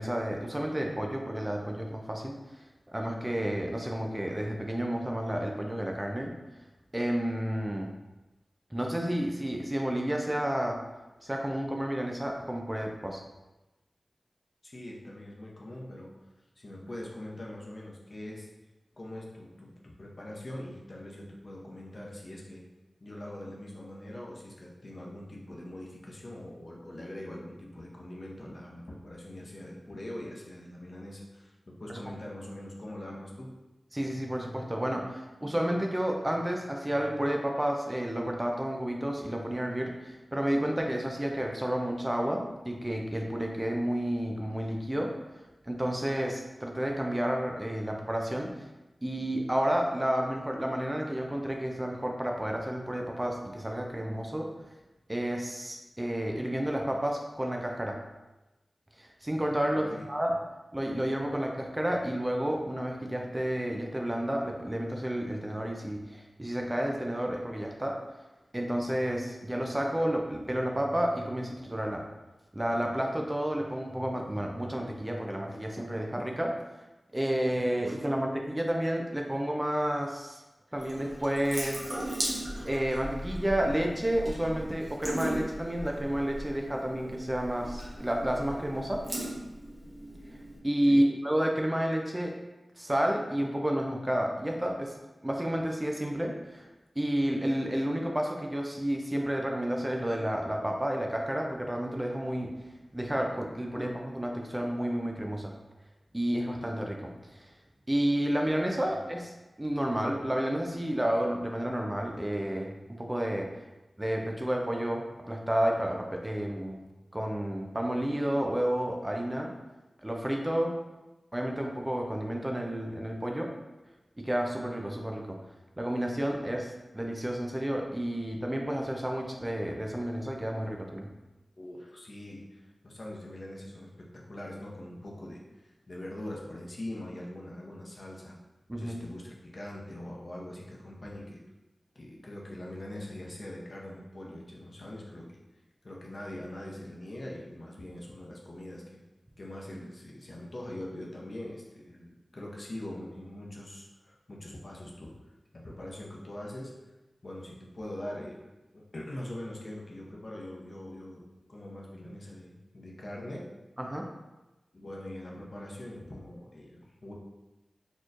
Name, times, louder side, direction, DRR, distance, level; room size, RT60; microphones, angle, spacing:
voice 1, 0.0-2.4 2.9-6.3 6.9-7.9 8.7-10.8 11.2-13.2 31.9-32.1 33.9-45.1 45.6-48.5 49.0-54.5 55.1-58.0 59.0-60.4 60.7-68.0 68.5-72.0 72.5-76.5 77.1-80.4 80.7-81.8 82.6-89.0 90.6-92.4 92.8-94.9 95.2-96.7 97.0-102.5 102.9-105.5 106.1-107.4 107.9-109.3 109.6-113.5 114.0-116.8 117.1-119.5 120.0-120.7 121.3-123.5 124.2-125.4 125.8-131.1 138.7-139.0 163.8-164.1, right 1 dB, 20° right, 1 dB, 0.5 m, -31 dB
voice 2, 14.6-16.1 16.6-18.5 19.0-22.6 23.0-33.6 59.6-60.1 90.9-91.1 108.8-108.9 131.6-138.4 138.7-141.4 141.9-145.4 145.8-149.0 149.4-155.1 155.5-156.7 157.2-158.4 158.7-163.5 164.7-167.1, left 1 dB, 50° left, -3 dB, 0.7 m, -42 dB
Water tap faucet / Sink (filling or washing) / Drip, 80.8-90.6, right 1 dB, 50° right, 0.9 m, -38 dB
4.1 x 3.0 x 2.6 m, 1.0 s
wide cardioid pair, 65°, 0 cm